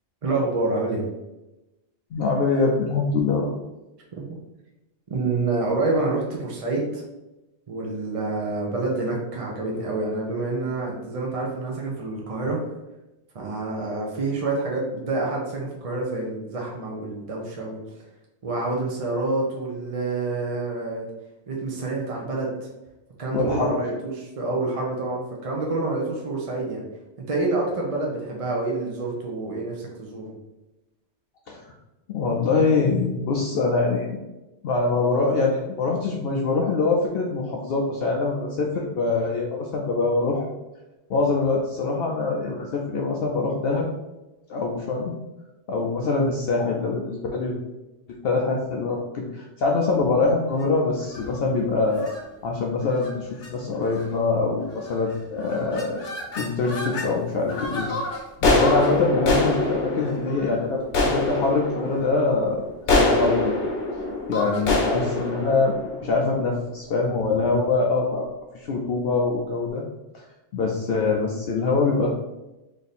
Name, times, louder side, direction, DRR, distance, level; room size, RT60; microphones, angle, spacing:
voice 1, 0.2-1.0 4.1-4.3 5.1-7.0 7.7-12.6 13.3-17.8 18.4-21.1 21.5-22.7 23.2-26.8 27.3-30.3, right 2 dB, 40° right, -2 dB, 0.6 m, -27 dB
voice 2, 2.1-3.5 23.3-23.8 31.5-31.6 32.1-34.1 34.6-40.5 41.1-43.9 44.5-45.2 45.7-47.6 48.2-52.1 52.4-56.0 56.4-57.9 58.4-62.6 62.9-63.7 64.3-65.7 66.0-68.3 68.5-69.8 70.1-70.2 70.5-72.1, left 3 dB, 65° left, -1 dB, 0.7 m, -24 dB
Goose Hunt, 51.0-51.4 51.9-52.2 52.9-53.1 53.4-53.5 53.8-54.2 54.8-55.1 55.4-57.1 57.5-66.7, left 2 dB, 85° left, 1.1 m, -25 dB
3.3 x 2.6 x 4.0 m, 1.0 s
omnidirectional pair, 1.2 m